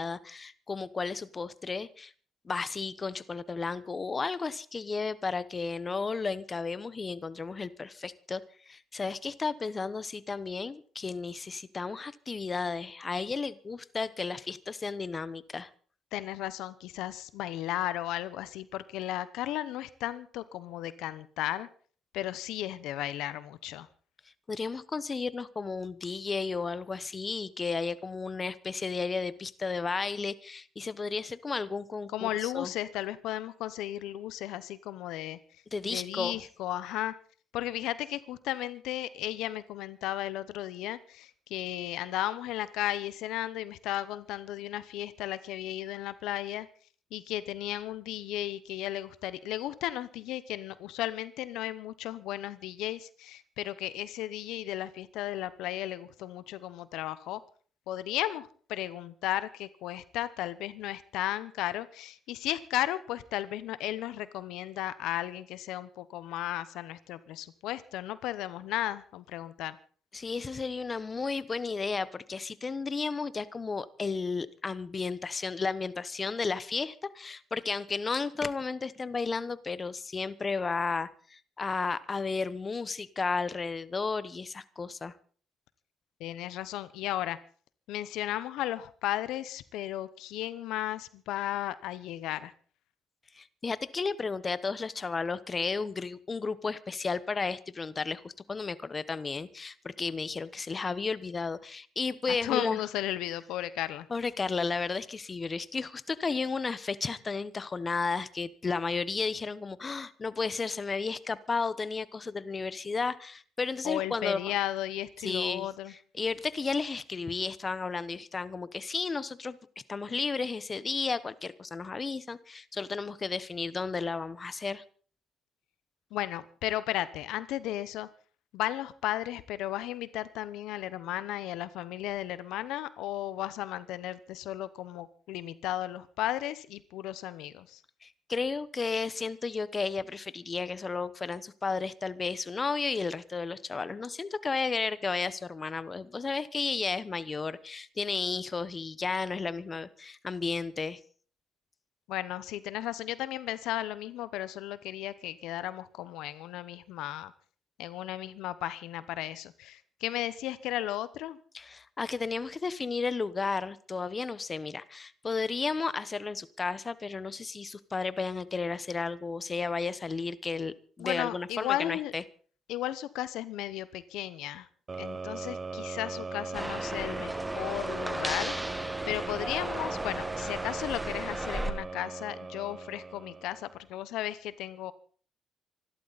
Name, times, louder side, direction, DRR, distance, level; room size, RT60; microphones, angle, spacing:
voice 1, 0.0-2.1 2.4-8.4 8.7-15.7 24.5-32.7 35.7-36.4 70.1-85.1 93.3-102.8 104.1-114.5 115.2-119.6 119.9-124.8 138.0-151.0 161.5-172.2, left 4 dB, 30° left, 16 dB, 1.0 m, -33 dB
voice 2, 16.1-21.7 22.1-23.9 32.1-35.4 35.9-37.2 37.5-46.7 47.1-57.4 57.9-69.8 86.2-87.4 87.9-92.5 102.3-104.1 113.8-115.9 126.1-128.1 128.5-137.8 152.1-157.3 157.8-161.4 171.0-172.1 172.7-174.7 175.0-178.6 179.1-184.9, left 13 dB, 90° left, 16 dB, 0.9 m, -35 dB
Long Uh Lower, 174.9-183.8, right 4 dB, 30° right, 0.8 m, -38 dB
Ice hockey game, 176.5-181.7, right 1 dB, 5° right, 2.0 m, -36 dB
26.5 x 12.5 x 4.1 m, 0.44 s
cardioid pair, 95°, 0 cm